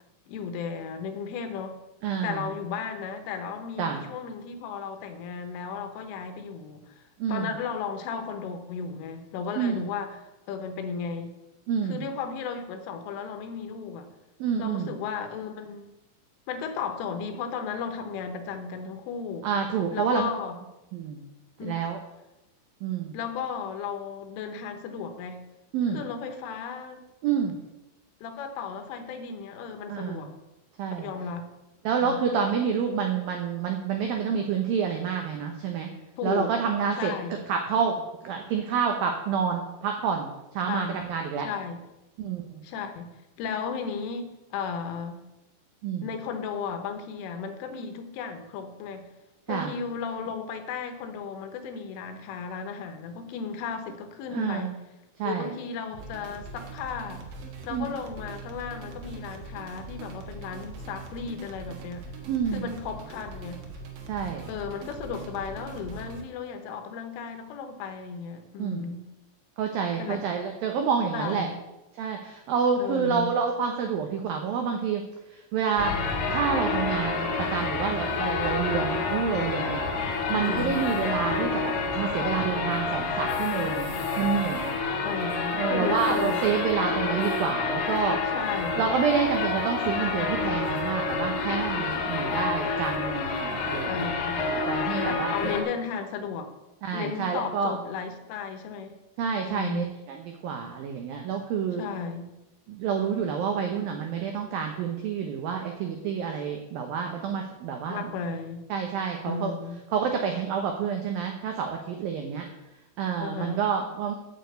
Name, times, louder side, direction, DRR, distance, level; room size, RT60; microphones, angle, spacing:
voice 1, 0.3-1.8 2.2-7.0 7.3-10.2 10.5-11.3 11.8-14.1 14.6-16.0 16.5-19.5 19.9-20.6 21.6-21.8 23.1-25.4 25.9-27.0 28.2-30.3 31.0-31.5 32.0-32.2 36.2-36.6 37.0-37.5 40.6-41.0 41.4-41.8 42.6-43.1 43.4-45.2 46.0-49.1 49.5-54.8 55.2-57.3 57.6-62.1 62.5-63.6 64.5-69.1 70.0-70.3 71.1-71.6 72.8-73.4 80.3-80.8 85.0-86.4 88.3-88.9 93.9-94.4 95.1-96.5 96.9-98.9 99.4-100.0 101.8-102.3 107.9-108.6 109.3-109.8 113.2-113.6, left 6 dB, 85° left, 7 dB, 3.7 m, -34 dB
voice 2, 2.0-2.5 3.8-4.0 7.2-7.5 9.6-9.8 11.7-12.0 14.4-14.9 19.4-20.3 20.9-21.2 21.6-22.0 22.8-23.1 25.7-26.0 27.2-27.6 29.9-30.3 30.8-31.1 31.8-35.9 36.2-37.1 37.5-41.5 42.2-42.6 45.8-46.1 49.5-49.7 54.3-54.7 55.2-55.5 57.7-57.9 62.3-62.7 64.1-64.4 68.6-68.8 69.6-71.5 72.0-75.0 75.5-76.0 76.3-79.8 80.3-83.9 84.2-84.8 85.5-88.2 88.8-94.1 94.4-95.5 96.8-97.7 99.2-101.8 102.7-108.1 108.7-109.5 109.9-112.5 113.0-114.1, right 6 dB, 85° right, 3 dB, 2.0 m, -28 dB
sound 1, 55.9-66.2, right 3 dB, 70° right, 3.6 m, -42 dB
sound 2, 75.8-95.6, left 4 dB, 65° left, 3.2 m, -28 dB
8.9 x 6.5 x 8.2 m, 0.97 s
omnidirectional pair, 5.5 m